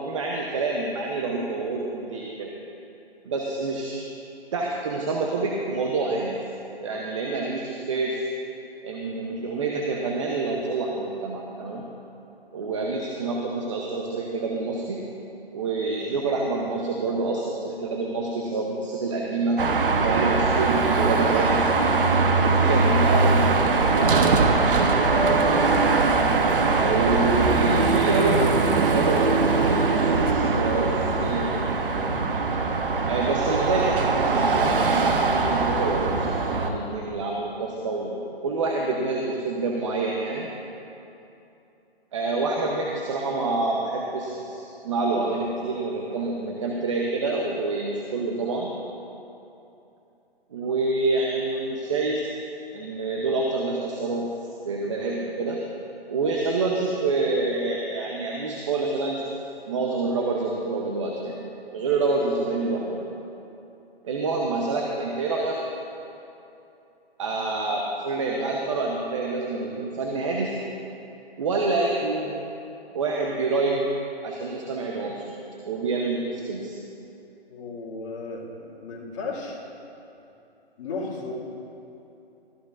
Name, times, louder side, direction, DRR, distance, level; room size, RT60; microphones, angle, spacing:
voice 1, 0.0-2.5 3.2-4.0 4.5-6.4 6.8-8.2 8.8-11.8 12.5-15.1 15.5-19.6 19.9-21.7 22.3-25.6 26.7-31.7 33.1-40.5 42.1-48.7 50.5-52.3 52.7-54.3 54.6-55.6 56.1-59.3 59.7-63.0 64.0-65.6 67.2-70.6 71.4-72.3 72.9-73.9 74.2-75.4 75.6-76.7, right 3 dB, 30° right, -1 dB, 0.8 m, -27 dB
Car passing by / Traffic noise roadway noise / Engine, 19.6-36.7, right 3 dB, 55° right, 1.0 m, -21 dB
voice 2, 77.5-78.5 78.8-79.6 80.8-81.3, left 4 dB, 30° left, -6 dB, 2.2 m, -34 dB
16.0 x 14.0 x 2.5 m, 2.9 s
figure-of-eight pair, 150°, 32 cm